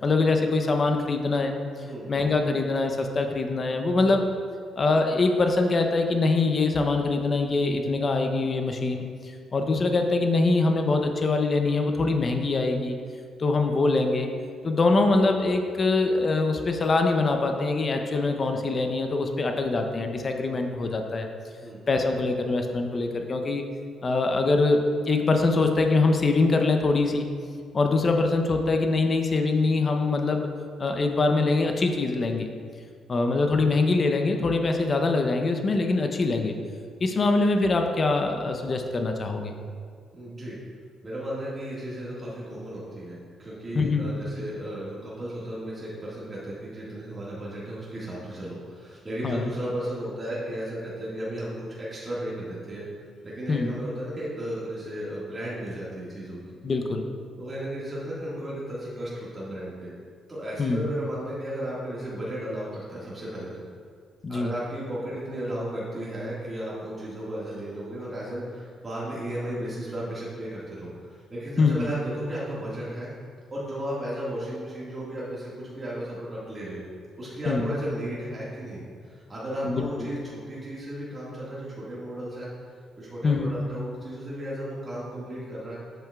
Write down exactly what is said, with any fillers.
मतलब कि जैसे कोई सामान खरीदना है, महँगा खरीदना है, सस्ता खरीदना है, वो मतलब अ, एक पर्सन कहता है कि नहीं ये सामान खरीदना है, ये इतने का आएगी ये मशीन और दूसरा कहता है कि नहीं हमें बहुत अच्छे वाली लेनी है, वो थोड़ी महँगी आएगी, तो हम वो लेंगे। तो दोनों मतलब एक अ, उस पे सलाह नहीं बना पाते हैं कि एक्चुअल में कौन-सी लेनी है, तो उस पे अटक जाते हैं, डिसएग्रीमेंट हो जाता है, पैसों को लेकर, इन्वेस्टमेंट को लेकर। क्योंकि अ, अगर एक पर्सन सोचता है कि हम सेविंग कर लें थोड़ी-सी और दूसरा पर्सन सोचता है कि नहीं, नहीं सेविंग नहीं, हम मतलब अ, एक बार में लेंगे, अच्छी चीज़ लेंगे। अ, मतलब थोड़ी महँगी ले लेंगे, थोड़े पैसे ज़्यादा लग जाएँगे उसमें लेकिन अच्छी लेंगे। इस मामले में फिर आप क्या अ, सजेस्ट करना चाहोगे? जी, मेरा मानना है कि ये चीज़ें तो काफ़ी कॉमन होती हैं क्योंकि हुँ, हुँ। अ, जैसे अ, जो कपल्स होते हैं उनमें से एक पर्सन कहता है कि जितने हमारा बजट है उसके हिसाब से चलो। लेकिन जो हाँ। दूसरा पर्सन होता है कि ऐसा कहता है कि अभी हम कुछ एक्स्ट्रा पे कर देते हैं। लेकिन हुँ, एक हमें होता है ना कि एक अ, जैसे अ, ब्रांड मिल जाती है चीज़ों की। बिल्कुल। तो कहीं न कहीं जैसे होता है ना कि उनको एक तरह से ट्रस्ट होता है ब्रांड पे। तो ऐसे हुँ, में मेरा मानना है कि अगर आपका जैसे बजट अलाउ करता है सबसे पहले तो। जी। अगर आपकी पॉकेट इतनी अलाउ करती है कि आप उन चीज़ों को एज़ अ ले लोगे और एज़ एन बाद में ईएमआई बेसिस पे आप बेशक पे करते रहो। लेकिन हुँ, सबसे हुँ, पहले आप देखो कि आपका बजट है और जो आप एज़ अ वॉशिंग मशीन जो भी आप जैसे कुछ भी आप ऐसा प्रोडक्ट ले रहे हो, उसकी हुँ, आपको एज़ अ नीड है कि नहीं? अगर आपको वो बिल्कुल। चीज़ छोटी चीज़ से भी काम चल रहा है, जो छोटे मॉडल्स हैं, जो छोटे हुँ, हुँ, प्रोडक्ट है, उन चीज़ों से भी एज़ अ वो काम कंप्लीट कर रहा है,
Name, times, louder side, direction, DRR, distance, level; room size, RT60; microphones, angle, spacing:
voice 1, 0.0-1.6 2.1-4.2 4.8-9.1 9.5-13.0 13.4-14.3 14.6-21.3 21.9-23.6 24.0-27.3 27.7-30.5 30.8-32.5 33.1-36.6 37.0-39.7 43.7-44.1 49.2-49.5 53.5-53.8 56.6-57.1 60.6-60.9 64.2-64.5 71.6-71.9 77.4-77.7 79.6-80.1 83.2-83.5, left 3 dB, 40° left, 4 dB, 0.6 m, -23 dB
voice 2, 21.6-21.9 40.1-40.6 41.0-52.9 53.2-56.6 57.4-59.9 60.3-63.5 64.3-73.1 73.5-76.8 77.1-82.5 83.0-85.8, right 1 dB, 25° right, -8 dB, 1.7 m, -34 dB
7.7 x 7.0 x 2.3 m, 2.1 s
cardioid pair, 90°, 0 cm